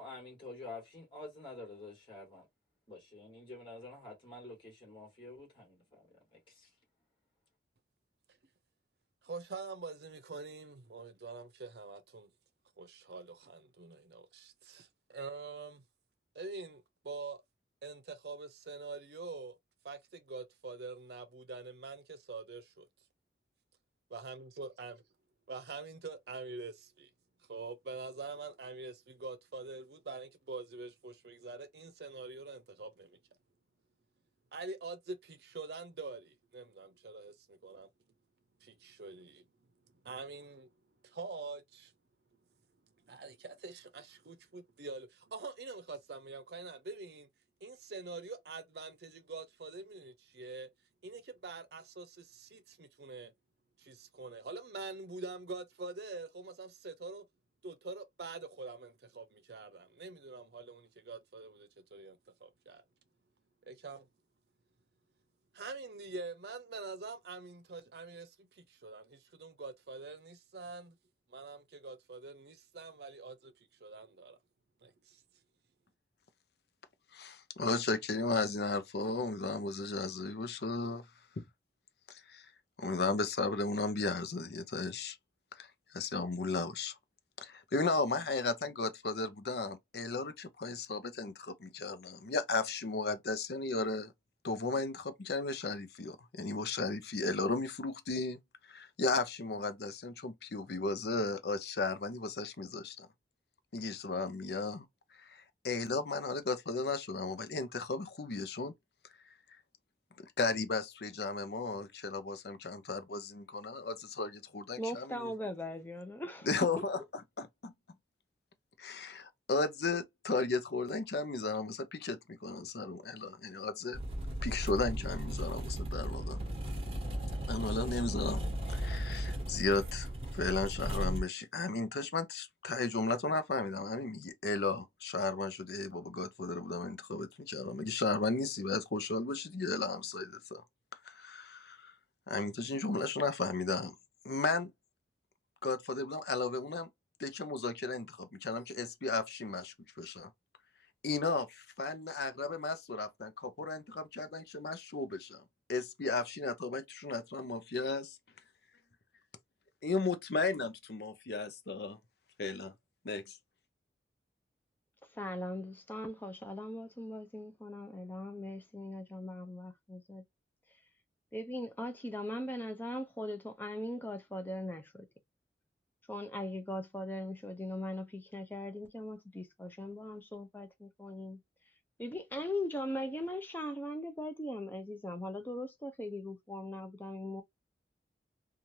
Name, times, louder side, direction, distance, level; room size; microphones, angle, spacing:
voice 1, 0.0-2.5 2.9-6.7, left 2 dB, 30° left, 1.6 m, -49 dB
voice 2, 9.2-12.3 12.8-15.8 16.3-17.4 17.8-19.5 19.8-22.9 24.1-25.0 25.5-27.1 27.5-33.2 34.5-37.9 38.6-39.5 40.0-40.7 41.0-41.9 43.1-47.3 47.6-50.7 51.0-53.3 53.8-57.2 57.6-62.8 63.6-64.1 65.5-71.0 71.3-73.5 73.8-74.4 74.8-75.2, right 3 dB, 70° right, 0.6 m, -45 dB
voice 3, 77.1-81.0 81.4-81.5 82.1-82.5 82.8-85.2 85.6-87.0 87.4-94.1 94.4-98.4 98.7-103.1 103.7-104.9 105.2-108.7 110.4-115.3 116.4-117.0 117.4-117.7 118.8-124.0 124.4-126.4 127.5-128.4 128.7-140.6 141.0-141.9 142.3-143.9 144.2-144.7 145.6-146.9 147.2-150.3 151.0-155.4 155.7-158.2 159.8-162.0 162.4-162.7 163.0-163.4, left 3 dB, 65° left, 0.6 m, -35 dB
voice 4, 114.8-116.5 165.1-170.2 171.3-174.9 176.1-181.4 182.0-187.4, left 1 dB, 10° left, 0.5 m, -40 dB
sound 1, 123.9-131.2, equal, 35° right, 0.8 m, -36 dB
3.1 x 2.4 x 2.7 m
head